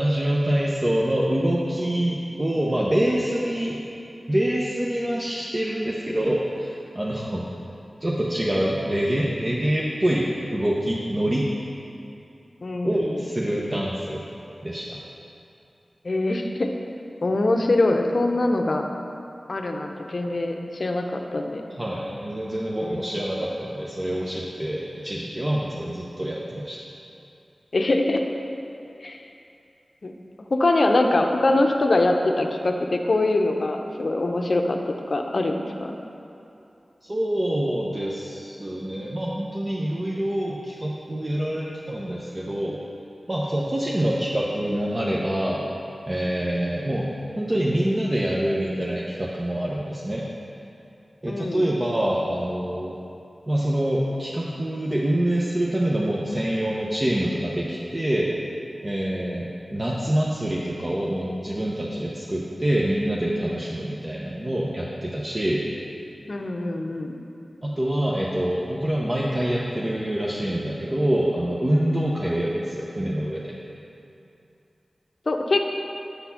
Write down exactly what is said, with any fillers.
ラジオ体操の動きを、まあ、ベースにベースにはしてるんですけど、あのちょっと違うレゲエレゲエっぽい動きノリをするダンスでした。えー、面白い。そんなのがあるなんて全然知らなかったんで。はい、全然僕も知らなかったので、それを知って一時期はもうそれずっとやってました。えへへ他にはなんか他の人がやってた企画でこういうのがすごい面白かったとかあるんですか？そうですね、まあ本当にいろいろ企画やられてたんですけど、まあその個人の企画もあれば、えーもう本当にみんなでやるみたいな企画もあるんですね。え例うんえば、あの、まあ、その企画で運営するためのもう専用のチームとかできて、えー夏祭りとかをもう自分たちで作ってみんなで楽しむみたいなのをやってたし、うんうんあとは、えっと、これは毎回やってるらしいんだけど、あの運動会をやるんですよ、船の上で。うん。と結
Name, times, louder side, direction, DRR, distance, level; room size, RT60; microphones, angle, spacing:
voice 1, 0.0-3.8 4.3-7.5 8.0-11.5 12.8-14.2 14.6-15.0 21.8-26.8 37.1-42.8 43.3-45.6 46.1-50.3 51.2-52.9 53.5-58.3 58.8-65.6 67.6-73.5, right 1 dB, 30° right, -5 dB, 0.8 m, -25 dB
voice 2, 12.6-13.2 16.0-16.7 17.2-18.9 19.5-21.6 22.8-23.1 27.7-28.2 29.0-29.2 30.0-30.1 30.5-35.9 51.3-51.7 66.3-67.1 75.3-75.7, left 2 dB, 60° left, 3 dB, 0.6 m, -23 dB
8.1 x 4.2 x 5.7 m, 2.7 s
cardioid pair, 45°, 0 cm